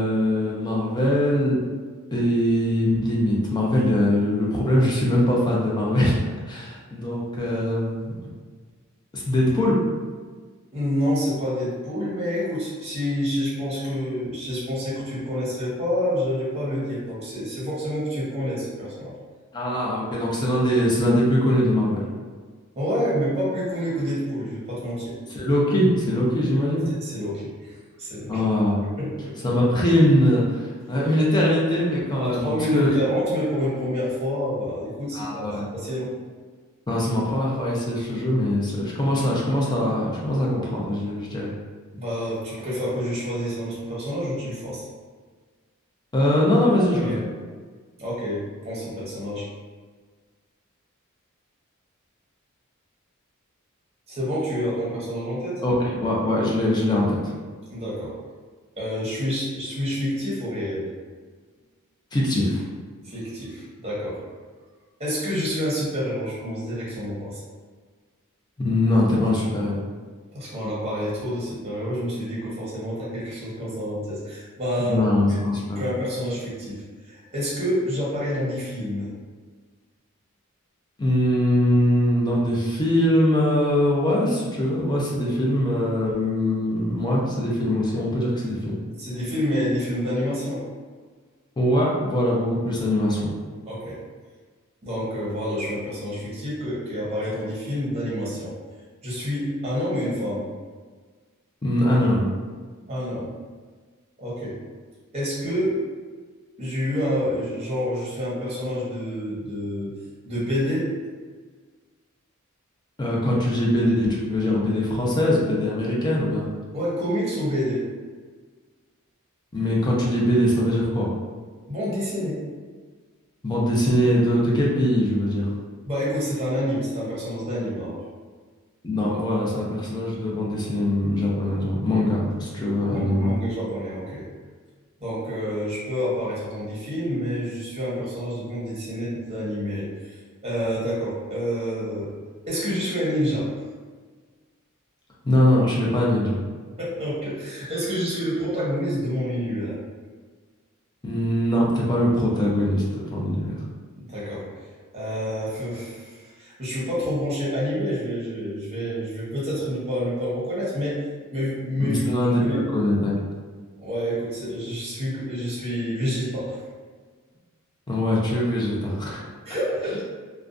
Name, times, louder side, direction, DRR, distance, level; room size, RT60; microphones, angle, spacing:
voice 1, 0.0-1.6 2.1-6.2 6.5-8.1 9.1-9.8 19.5-22.0 25.4-26.9 28.3-28.8 29.4-33.0 35.1-35.6 36.9-41.5 46.1-47.3 55.6-57.3 62.1-62.6 68.6-69.9 74.8-75.9 81.0-88.8 91.6-93.3 101.6-102.3 113.0-116.4 119.5-121.1 123.4-125.5 128.8-133.3 145.2-146.4 151.0-153.5 161.8-163.1 167.9-169.2, left 1 dB, 20° left, -4 dB, 0.5 m, -22 dB
voice 2, 10.7-19.1 22.8-25.1 26.9-27.7 28.0-28.4 29.0-29.4 32.2-36.1 41.9-44.8 47.0-47.2 48.0-49.5 54.1-55.6 57.7-58.1 58.8-60.9 63.0-64.2 65.0-67.4 70.3-75.0 75.8-79.1 89.0-90.6 93.7-94.0 94.8-98.5 99.0-100.5 102.9-103.3 104.2-104.6 105.1-105.8 106.6-109.9 110.2-110.9 116.7-117.8 121.7-122.4 125.9-128.0 132.9-134.3 135.0-142.1 142.5-143.5 146.8-149.7 154.0-154.4 154.9-161.0 161.3-162.0 162.4-162.7 163.8-166.6 169.1-170.0, equal, 30° right, -7 dB, 0.8 m, -28 dB
2.4 x 2.1 x 2.4 m, 1.5 s
head